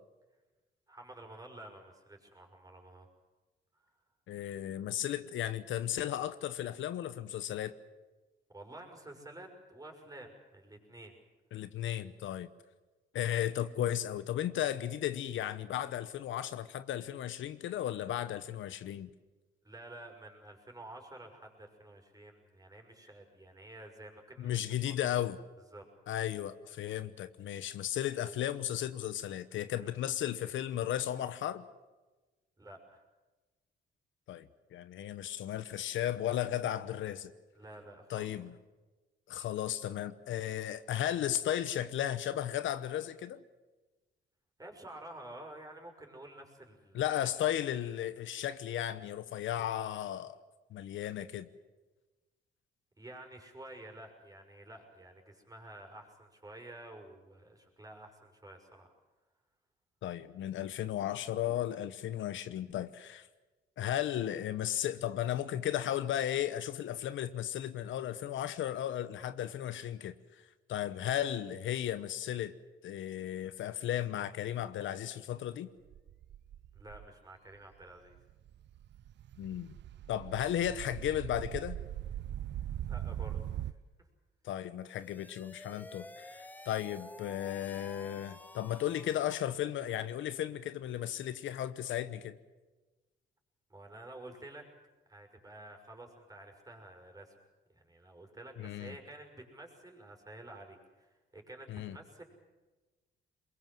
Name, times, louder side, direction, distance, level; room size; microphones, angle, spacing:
voice 1, 0.9-3.1 8.5-11.1 19.6-24.6 24.8-24.9 25.7-25.9 29.8-29.9 32.6-33.0 37.5-38.3 44.6-47.0 53.0-58.9 76.7-78.2 82.8-84.1 93.7-94.7 95.1-97.4 97.7-102.2, right 1 dB, 20° right, 6.0 m, -50 dB
voice 2, 4.3-7.7 11.5-12.5 13.1-19.1 24.4-25.4 26.1-31.6 34.3-37.3 38.1-38.5 39.3-43.4 46.9-50.4 50.7-51.5 60.0-63.3 63.8-70.1 70.7-72.6 72.8-75.7 79.4-79.8 80.1-81.8 84.4-92.4 98.6-99.0 101.7-102.0, left 11 dB, 75° left, 1.0 m, -35 dB
spaceship takeoff, 75.9-77.1 77.7-77.8 78.1-83.7, right 11 dB, 60° right, 0.6 m, -41 dB
sound 1, 84.8-89.6, left 1 dB, 10° left, 1.2 m, -52 dB
23.5 x 21.5 x 7.7 m
cardioid pair, 90°, 20 cm